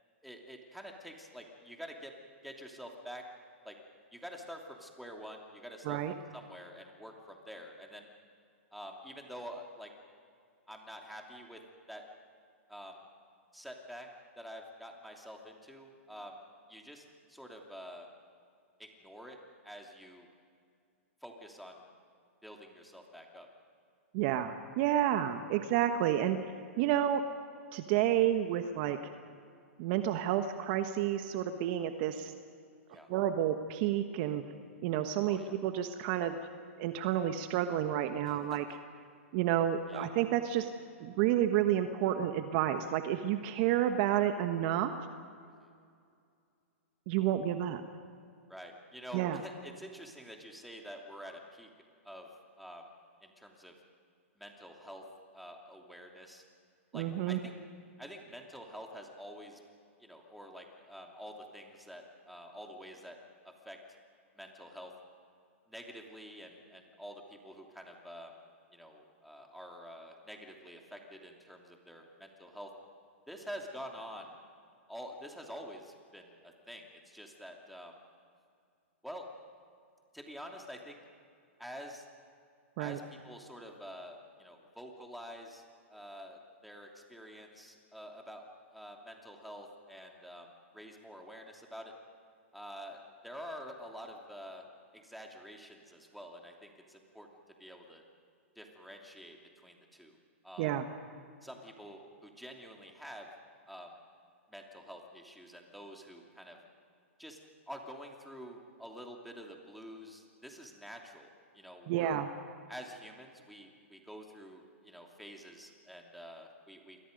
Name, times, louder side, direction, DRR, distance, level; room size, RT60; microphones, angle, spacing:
voice 1, 0.2-2.1 2.4-3.2 3.6-3.8 4.1-8.1 8.7-9.9 10.7-11.6 11.9-12.0 12.7-13.0 13.5-14.1 14.4-16.4 16.7-18.1 18.8-19.4 19.6-20.3 21.2-21.9 22.4-23.5 32.9-33.1 35.3-35.5 38.2-38.8 39.9-40.1 45.6-45.7 48.5-51.7 52.0-52.3 52.6-52.9 53.2-53.7 54.4-55.0 55.3-56.4 56.9-57.5 58.0-59.6 60.0-63.2 63.6-63.8 64.3-64.9 65.7-68.4 68.7-72.7 73.3-74.4 74.9-78.0 79.0-79.3 80.1-81.0 81.6-82.0 82.8-85.6 85.9-91.9 92.5-94.6 94.9-98.0 98.6-100.1 100.4-100.7 101.4-103.3 103.7-103.9 104.5-106.6 107.2-107.4 107.7-111.3 111.5-112.2 112.7-117.0, equal, ahead, 1 dB, 2.9 m, -48 dB
voice 2, 24.1-26.4 26.8-27.2 27.7-29.0 29.8-32.3 33.1-34.4 34.8-36.3 36.8-38.6 39.3-40.7 41.0-44.9 47.1-47.8 49.1-49.4 56.9-57.4 82.8-83.0 100.6-100.9 111.9-112.3, right 11 dB, 45° right, 8 dB, 1.3 m, -30 dB
29.0 x 22.5 x 5.3 m, 2.3 s
hypercardioid pair, 130°, 7 cm